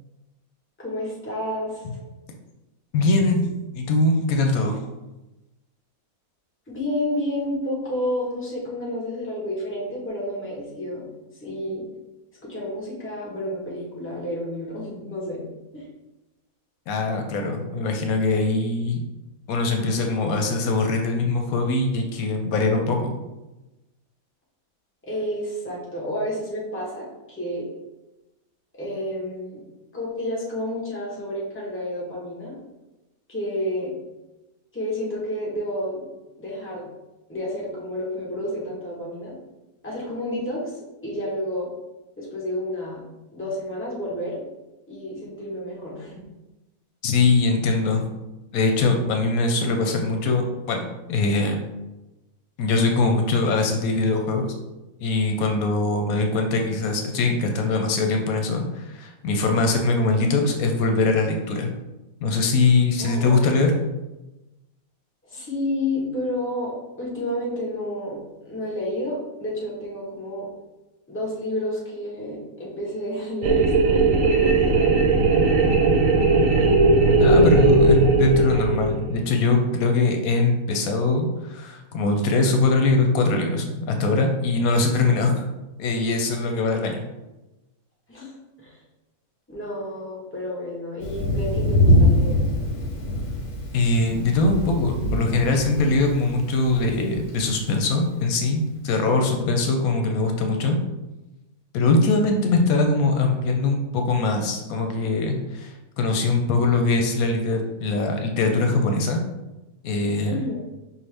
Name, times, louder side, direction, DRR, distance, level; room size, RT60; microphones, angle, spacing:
voice 1, 0.8-1.8 6.7-11.1 11.4-11.8 12.4-15.4 15.7-15.9 25.0-27.7 28.8-29.6 29.9-32.6 33.3-33.9 34.7-36.1 36.4-36.8 37.3-39.4 39.8-40.7 41.0-41.7 42.2-43.0 43.3-44.4 44.9-46.2 63.0-63.5 65.2-70.5 71.1-74.9 77.2-77.5 88.1-88.8 89.5-92.4 99.1-99.5 110.2-110.6, left 1 dB, 10° left, -5 dB, 1.0 m, -30 dB
voice 2, 2.9-4.8 16.9-19.0 19.5-23.1 47.0-48.1 48.5-51.6 52.6-54.5 55.0-61.7 62.2-63.7 77.2-85.4 85.8-87.0 93.7-100.8 101.7-109.2 109.8-110.4, left 3 dB, 80° left, 3 dB, 1.0 m, -22 dB
sound 1, 73.4-79.2, right 3 dB, 70° right, 1.0 m, -18 dB
Thunder, 91.0-97.8, left 1 dB, 60° left, 1.1 m, -23 dB
5.5 x 2.5 x 3.2 m, 1.0 s
omnidirectional pair, 1.5 m